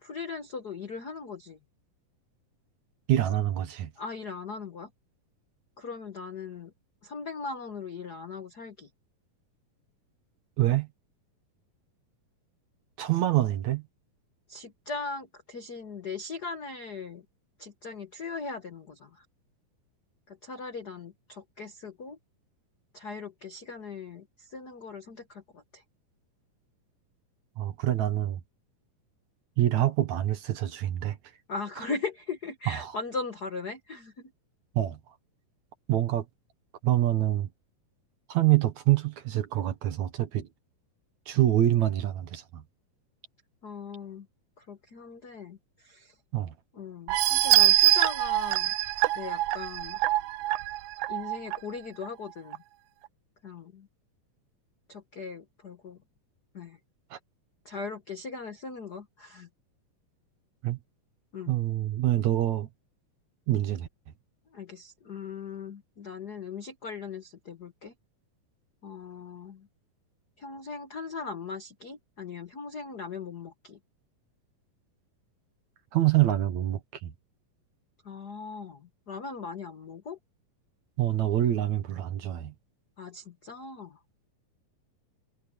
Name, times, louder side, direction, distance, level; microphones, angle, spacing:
voice 1, 0.0-1.6 4.0-4.9 5.8-6.7 7.0-8.9 14.5-17.2 17.6-19.2 20.3-22.2 22.9-25.8 31.5-34.3 43.6-44.3 44.6-46.1 46.7-48.7 49.1-50.0 51.1-52.6 53.4-53.9 54.9-56.0 56.5-56.8 57.6-59.5 61.3-61.5 64.5-67.9 68.8-69.7 70.4-73.8 78.0-80.2 83.0-84.0, left 4 dB, 85° left, 0.8 m, -39 dB
voice 2, 3.1-3.9 10.6-10.9 13.0-13.8 27.6-28.4 29.6-31.2 32.7-32.9 34.8-35.0 35.9-36.3 36.8-37.5 38.3-40.5 41.3-42.6 46.3-46.5 57.1-57.2 60.6-60.8 61.5-62.7 63.5-63.9 75.9-77.1 81.0-82.5, right 13 dB, 65° right, 2.2 m, -26 dB
sound 1, 47.1-51.6 52.1-52.2 52.5-52.6, right 14 dB, 85° right, 1.7 m, -24 dB
omnidirectional pair, 4.1 m